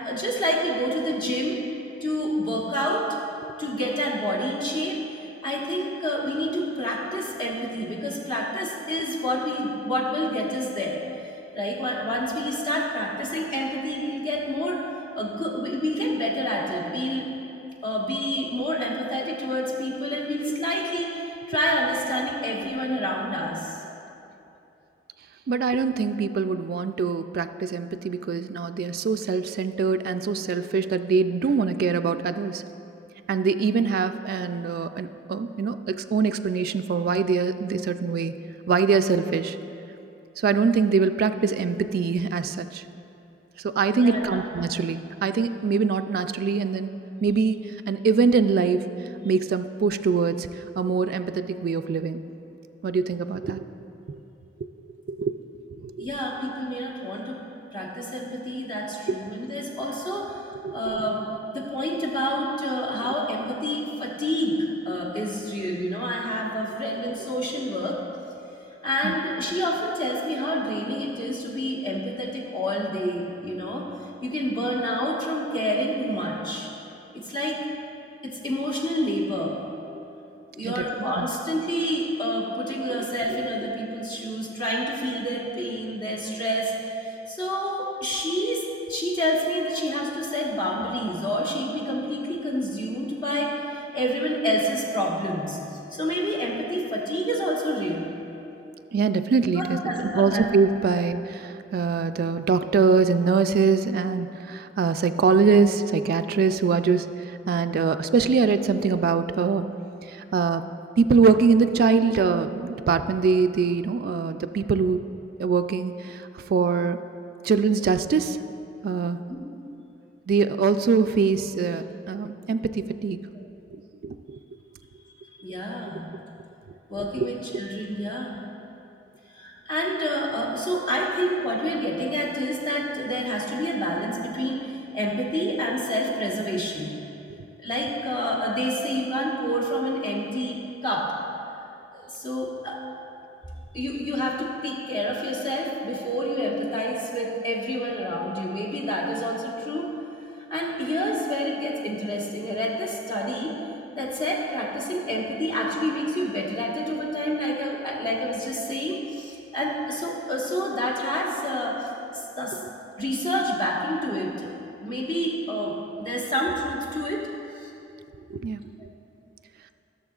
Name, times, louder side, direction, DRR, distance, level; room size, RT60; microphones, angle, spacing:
voice 1, 0.0-1.6 2.0-3.1 3.6-11.0 11.2-14.9 15.1-17.3 17.8-23.8 43.9-44.4 56.0-57.4 57.7-60.4 60.7-61.2 61.5-64.5 64.8-68.0 68.8-73.9 74.2-76.7 77.2-77.6 78.2-79.5 80.5-86.7 87.0-88.6 88.9-95.6 95.9-98.1 99.5-100.4 119.3-119.4 125.4-126.0 126.9-128.4 129.3-136.9 137.6-141.1 141.9-142.8 143.7-149.9 150.5-153.5 153.9-161.8 162.4-162.6 163.0-164.5 164.8-165.7 166.0-167.2 167.6-167.7, equal, 25° left, -5 dB, 1.4 m, -28 dB
voice 2, 25.5-32.6 33.3-38.3 38.7-39.6 40.4-42.8 43.6-46.9 47.2-47.6 47.9-48.9 49.2-52.2 52.8-53.6 54.1-54.2 55.1-55.4 55.7-56.1 59.1-59.2 60.6-60.8 69.0-69.1 80.6-80.8 81.2-81.3 98.9-109.7 110.1-110.6 111.0-115.0 115.4-117.0 117.4-118.4 118.8-119.2 120.3-123.2 123.7-124.4 168.3-168.6, right 5 dB, 55° right, 10 dB, 0.3 m, -23 dB
15.5 x 6.9 x 2.4 m, 2.8 s
head